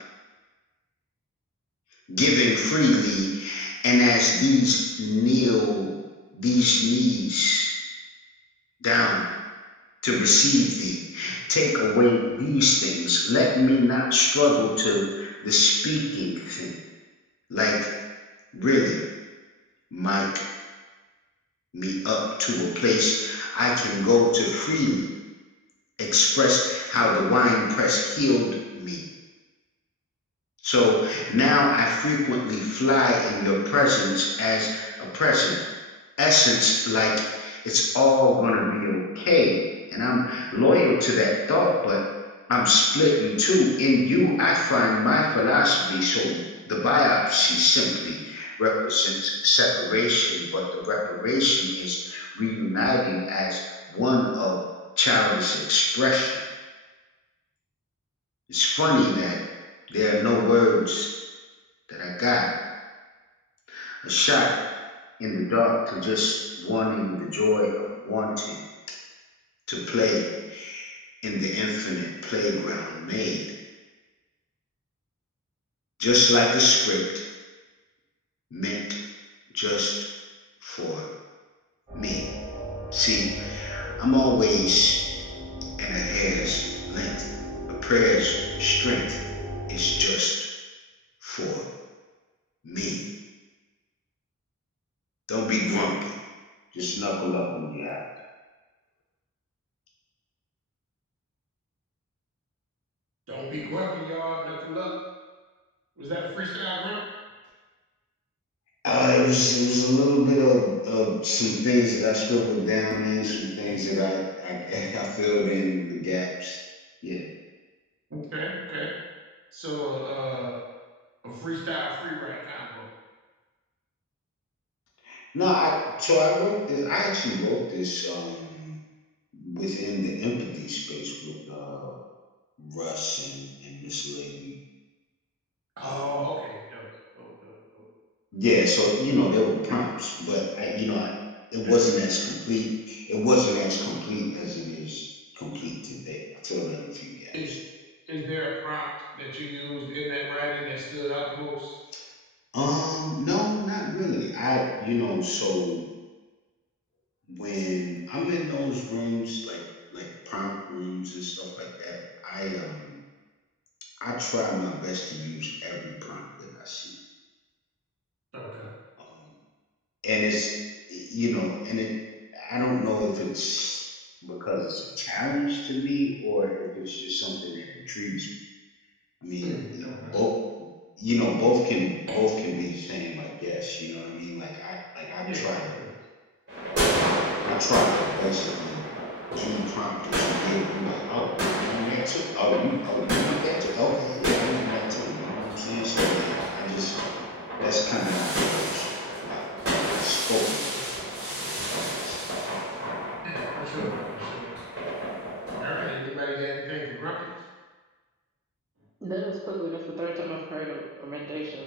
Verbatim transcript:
giving freely, and as these kneel, these knees down to receive thee, take away these things. Let me not struggle to the speaking thing. Like, really, mic me up to a place I can go to freely express how the wine press healed me. So now I frequently fly in your presence as a present essence, like it's all gonna be okay. And I'm loyal to that thought, but I'm split in two. In you, I find my philosophy. So the biopsy simply represents separation, but the reparation is reuniting as one of childish expression. It's funny that there are no words that I got. A shot in the dark to just wanting the joy of wanting to play in the infinite playground made. Just like a script meant just for me. See, I'm always in a hair's length. A prayer's strength is just for me. Don't be grumpy. Just knuckle up when you have to. Don't be grumpy, y'all. Knuckle up. Was that a freestyle, Grump? Uh, it was it was a little bit of, of some things that I scribbled down, man. Some things that I, I I filled in the gaps. Yeah. Okay, okay. So uh, a freestyle free write combo. No, I so I wrote this. I actually wrote this um within the empathy space with uh Russ and and Miss Lady. Oh, Um, okay. Dope, dope, dope, dope. yeah, so you know there were prompts, but I, you know, I, it Yeah. wasn't as complete. It wasn't as complete as it is complete today. I filled in a few Is gaps. is there a prompt that you used in that writing that stood out the most? Um, no, not really. I, you know, so when I'm in those rooms, like like prompt rooms and stuff like that, I um I try my best to use every prompt that I see. Okay. Um, and it's you know, and it I don't know if it's because it's a challenge to me or if it's just something that intrigues me. I mean, Mm, okay. both you know, both can both can be the same, I guess. You know what I mean? Like I like I Yeah, try to yeah. I try to basically any prompt that you give, I'm like, oh, you want that too? Oh, you oh you want that too? Okay, yeah, I want that too. You know what I'm saying? So yeah, I just that's kind of my approach. Like spoken Yeah, for sure, for sure. All right. Anybody got anything for Grumpy? That was cool. That's the third time I've heard a, a rendition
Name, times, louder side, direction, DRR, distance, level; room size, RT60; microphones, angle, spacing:
voice 1, 2.1-5.9 6.3-7.7 8.8-9.3 10.0-16.7 17.5-17.8 18.5-19.0 19.9-20.3 21.7-25.1 26.0-29.0 30.6-35.6 36.2-39.6 39.9-42.0 42.5-46.4 46.7-53.6 53.9-54.6 55.0-56.4 58.5-59.4 59.9-61.1 61.9-62.5 63.7-64.6 65.2-68.6 68.9-69.0 69.7-70.9 71.2-73.4 76.0-77.0 78.5-78.8 79.5-79.9 80.6-81.1 81.9-82.2 82.9-85.0 85.8-87.3 87.8-89.2 89.7-90.3 91.2-91.6 92.6-93.0 95.3-96.1 96.7-98.0 108.8-116.6 117.0-117.3 125.1-128.8 129.3-131.9 132.6-134.5 135.8-136.0 138.3-141.1 141.5-145.1 145.4-147.3 152.5-155.8 157.3-159.6 159.9-162.0 162.2-162.9 164.0-166.8 170.0-170.5 170.9-171.9 172.3-173.9 174.2-178.3 179.2-180.3 181.0-185.7 187.5-188.9 189.4-197.0 197.6-198.9 199.2-199.4 199.8-200.9 201.3-202.2, left 2 dB, 80° left, -1 dB, 0.5 m, -24 dB
sound 1, 81.9-90.0, equal, 30° right, 0.9 m, -35 dB
voice 2, 103.3-104.9 106.0-107.0 113.2-113.4 113.6-113.8 118.1-119.0 119.5-120.6 121.2-122.9 135.8-136.9 137.1-137.8 139.7-139.8 141.6-142.0 147.3-147.5 148.1-148.9 149.1-151.8 168.3-168.7 179.4-180.1 182.1-182.2 185.2-185.4 185.8-185.9 203.2-204.5 205.6-207.3, equal, 80° right, -5 dB, 0.7 m, -33 dB
sound 2, 186.5-205.9, right 1 dB, 55° right, 1.0 m, -30 dB
voice 3, 209.0-211.6, right 1 dB, 15° right, -2 dB, 0.3 m, -33 dB
2.2 x 2.1 x 3.0 m, 1.3 s
head